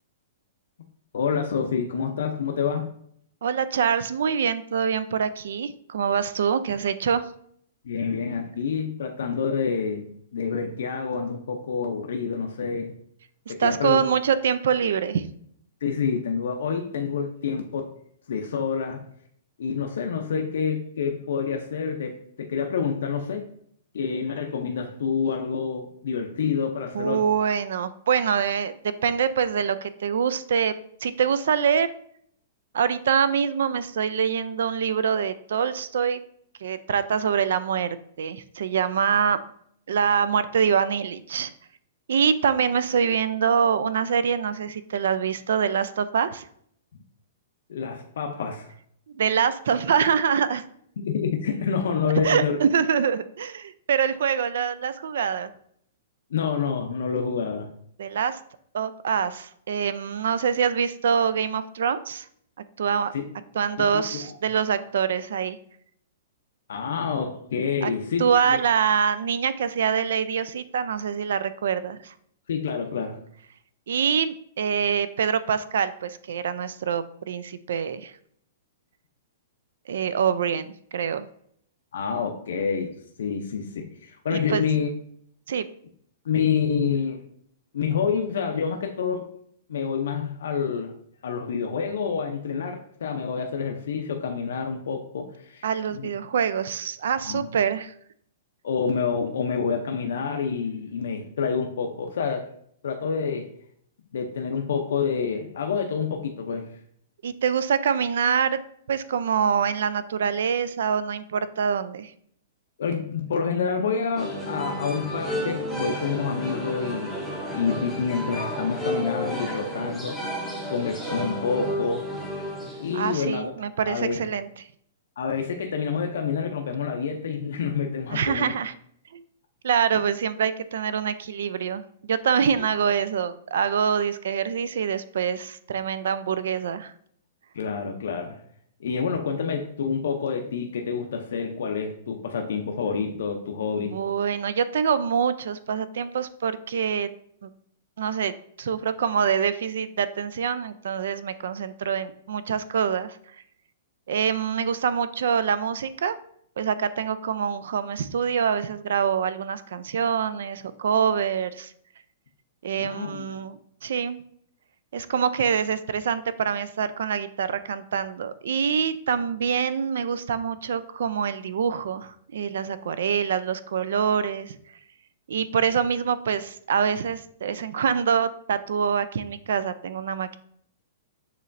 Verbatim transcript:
Hola Sofi, ¿cómo estás? ¿Cómo te va? Hola Charles, muy bien, todo bien por aquí. ¿Cómo vas tú? ¿Qué has hecho? Bien, bien, aquí tratando de, de ver qué hago, ando un poco aburrido, no sé, te Estás quería con preguntar. mucho tiempo libre. Sí, sí, tengo, hoy tengo el tiempo de sobra y no sé, no sé qué, qué podría hacer. Te, te quería preguntar, no sé, ¿qué me recomiendas tú algo divertido para hacer hoy? Bueno, bueno, de- depende pues de lo que te guste. Si te gusta leer, ahorita mismo me estoy leyendo un libro de Tolstoy que trata sobre la muerte. Se llama La muerte de Iván Ilich. Y también me estoy viendo una serie, no sé si te la has visto, de Last of Us. Las papas. The Last of Us. No, no, le- no, le- Pero el juego, ¿lo, lo has jugado? no, no, no lo he jugado. The Last of Us. Em, no sé si has visto Game of Thrones. Actúa, Sí, actúan sí, sí, dos de claro. los actores ahí. Ah, ok. Sí, Actúa me- la niña que hacía de Lady Osita, no sé si la recuerdas. sí, claro, claro. Y eh, Pedro Pascal, pues que era nuestro príncipe eh, O'Brien, creo. Ah, ok. Sí, sí, sí. Bueno, Y yo, pues mi, sí, mi, mi hobby, o sea, yo más que todo me voy más al, a los videojuegos o a entrenar. O sea, me voy a hacer ejercicio, caminar un poco. a los videojuegos. Ah, Ajá. súper. O me, o me voy a caminar y, y me distraigo un poco. O sea, trato de, de tener un poco de... Hago de todo un poquito, pues. ¿Y te gusta caminar pues como en la naturaleza o no importa dónde? Ay, por lo general voy a, a, a un parque, voy con unos amigos y, y, y mientras estamos caminando, disfrutando, conversamos un poco Ah, y bueno, sí, me a, a parece veces, excelente. a veces que terminamos de caminar rompemos la dieta y nos metemos a comer. Claro, pues siempre hay que tener un equilibrio. Yo también hago eso, hago disque ejercicio y después tremenda hamburguesa. Claro, claro. Y bueno, cuéntame tú un poco de ti, qué te gusta hacer, cuál es tu pasatiempo favorito, tu hobby. Bueno, yo tengo muchos pasatiempos porque, mm, no sé, sufro como de déficit de atención, entonces me concentro en muchas cosas. Eh, me gusta mucho la música, pues acá tengo como un home studio, a veces grabo algunas canciones o covers. Ah, Em, sí, es como que desestresante para mí estar con la guitarra cantando. Y también me gusta mucho como el dibujo, eh, las acuarelas, los colores. Y por eso mismo, pues a veces, de vez en cuando, tatúo aquí en mi casa, tengo una máquina.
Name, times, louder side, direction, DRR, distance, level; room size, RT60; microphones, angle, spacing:
voice 1, 1.1-2.9 7.8-12.9 13.5-14.0 15.8-17.9 18.3-19.0 19.6-23.4 23.9-27.2 47.7-48.7 51.0-52.6 56.3-57.7 63.1-63.3 63.8-64.3 66.7-68.6 72.5-73.2 81.9-84.9 86.2-87.2 87.7-89.3 89.7-90.9 91.2-95.7 95.9-96.1 97.1-97.5 98.6-102.5 102.8-103.5 104.1-106.7 112.8-117.2 117.5-120.2 120.7-122.1 122.8-124.2 125.2-128.5 137.5-138.4 138.8-144.0 162.7-163.4, left 6 dB, 70° left, 4 dB, 0.5 m, -28 dB
voice 2, 3.4-7.3 13.6-15.3 26.9-31.9 32.7-36.2 36.6-39.4 39.9-41.5 42.1-46.5 49.2-50.6 52.2-55.5 58.0-58.4 58.7-62.3 62.8-63.1 63.5-65.6 67.8-67.9 68.2-72.1 73.9-78.1 79.9-81.3 84.3-84.7 85.5-85.7 95.6-97.9 107.2-108.6 108.9-112.1 122.9-124.7 128.1-128.7 129.1-129.2 129.6-136.9 143.8-147.2 147.4-147.5 148.0-148.3 148.6-153.2 154.1-156.2 156.6-161.7 162.6-164.2 164.9-174.6 175.3-180.4, right 7 dB, 70° right, 14 dB, 0.3 m, -25 dB
sound 1, 114.1-123.3, equal, 5° right, 0.6 m, -32 dB
6.6 x 3.0 x 2.5 m, 0.66 s
hypercardioid pair, 175°, 0 cm